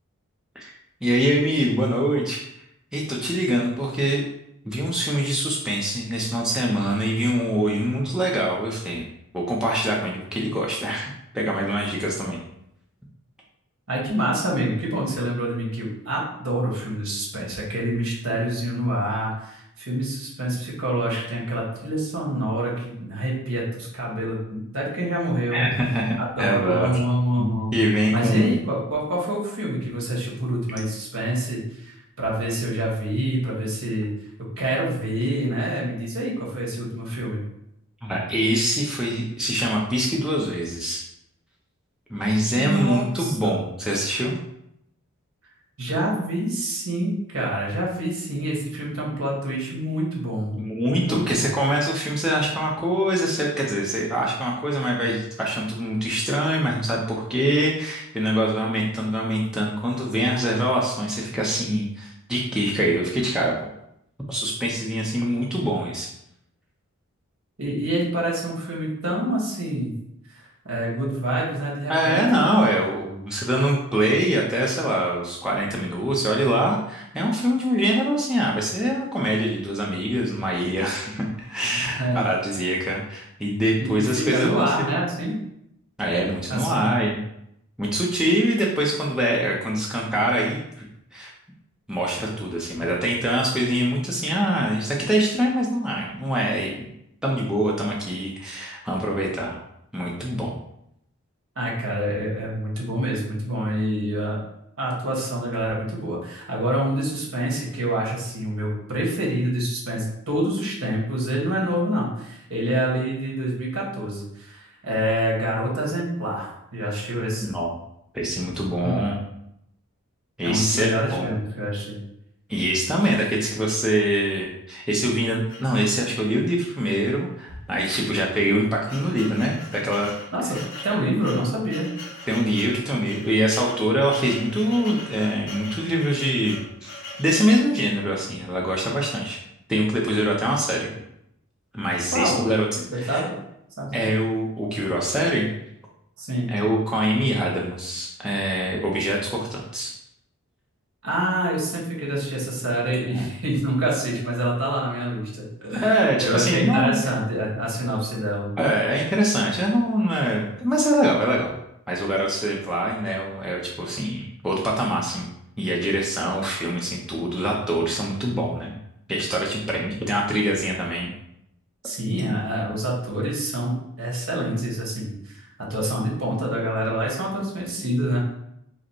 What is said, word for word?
E aí, amigo, boa noite. Ei, tô te ligando porque vi uns filmes de suspense nesse final de semana e vi um hoje muito legal. Eu falei, vou compartilhar com ele porque ele gosta. Pegar mais umas dicas também. Ai, que massa, amigo. Que bom que você lembrou de mim, que eu adoro filme de suspense. Aquele mistériozinho no ar, filme de suspense psicológico, tem aquela trilha sonora que arrepia os cabelos, até quem já morreu. Adoro, Exato. amo, amo, amo, amo. E vem Mas e aí, com. qual, qual, qual foi o filme que você assistiu por último aí de suspense? Pra ver se eu já vi, pra ver se eu quero ver, né? Me diz aí qual foi esse último filme. Cara, esse foi, se chama Pisque Duas Vezes. Mas é muito bom. Nossa! Você assistiu? Já vi sim, cara. Já vi sim. Esse filme tem um plot twist muito bom. Muito, porque você começa o filme, você acha que é uma coisa, você, quer dizer, você acha que é uma coisa, mas vai achando tudo muito estranho, mas não sabe por quê, e o negócio vai aumentando, vai aumentando. Quando vem as revelações, você fica assim, de queixo caído. Eu fiquei de cara, um suspensezinho assim, muito bom esse. E, e ele parece um filme tão assim, é, good vibes, né? De É, repente. não, é, o- você dando um play até, sei lá, os quarenta minutos, você olha lá, é um filme de um gênero assim, ah, vai ser uma comédia de duas amigas numa ilha É, paradisíaca, e e, e depois as fica coisas no vão ar, né? se. Assim, Ah, é muito no ar, assim. é muito sutil e depois quando é, quando escancara aí mostra tudo assim, mas até então as coisinhas muito assim, ah, isso aqui tá estranho, mas não é, não é, e tamo de boa, tamo aqui, vamos aproveitar. Muito bom. Ai, cara, é, é muito bom mesmo, muito bom. E a, a atuação da galera é muito boa. Agora, um de suspense que eu acho assim, o meu preferido de suspense de todos os tempos, ele não é novo, não. Ele é ali de dois mil e quatorze. É Garota Exemplar. Já assistiu esse? Não, esse é muito bom. É um dos Esse é melhores bom. filmes que eu achei. E esse também, é daqueles que você. Esse eu vinha. Não, esse acho que eu li o livro primeiro. Aí, tipo, já peguei o impacto no livro, né? Daquela. Nossa, tem um livro? Eu não sabia. Tem um livro, tem um livro. E essa autora, ela fez muito, é, muitos livros de. Desse mesmo gênero, assim. Ela gosta bastante. Tem um que depois virou até uma série. Mas esse do Qual? Garoto. Você sabe? Sabe? É o, o que virou a série. É Sim. o com a Amy Adams. É, Objetos Cortantes. Ah, eu sempre quis assistir essa série e, e nunca assisto, mas ela tá lá na minha lista. É, tipo Eu assim, achei não. interessante a, a sinopse dela. É, é interessante, é, não, não é, mas é legal, é legal. Mas o Garoto Exemplar, né, é, é tipo assim, outro patamar, assim. E a direção, o filme, assim, tudo, os atores são muito bons, né? E a história te prende. Tem uma trilhazinha também. Sim, a- a- os atores são excelentes, assim. A atuação de ponta da galera lá e são atores conhecidos, né?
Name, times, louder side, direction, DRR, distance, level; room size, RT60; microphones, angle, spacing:
voice 1, 1.0-2.4 2.9-4.2 4.6-9.0 9.3-12.4 25.5-27.0 27.4-28.5 38.0-41.0 42.1-44.4 50.6-63.5 64.3-66.1 71.9-84.9 86.0-87.2 87.8-90.9 91.1-91.3 91.9-96.9 97.2-99.6 99.9-100.5 117.4-117.7 118.1-119.2 120.4-121.3 122.5-130.1 132.3-139.4 139.7-140.9 141.7-143.2 143.9-145.5 146.5-149.9 152.9-153.3 155.8-156.9 158.6-161.5 161.9-165.3 165.6-168.7 169.1-171.1, equal, 5° right, -4 dB, 0.6 m, -24 dB
voice 2, 13.9-25.6 26.2-27.8 28.1-34.1 34.6-37.4 42.5-43.6 45.8-50.6 51.0-51.5 67.6-69.9 70.3-72.5 81.8-82.2 83.8-85.4 86.5-86.9 101.5-104.4 104.8-117.5 118.8-119.0 120.4-122.0 130.3-131.9 142.1-142.4 143.1-143.3 143.8-144.0 146.2-146.5 151.0-158.5 171.8-175.4 175.7-178.2, right 1 dB, 65° right, -2 dB, 1.4 m, -26 dB
sound 1, 125.5-126.3 127.1-127.2 127.5-127.6 128.3-137.6, left 2 dB, 60° left, 1.4 m, -39 dB
5.0 x 2.1 x 4.4 m, 0.76 s
head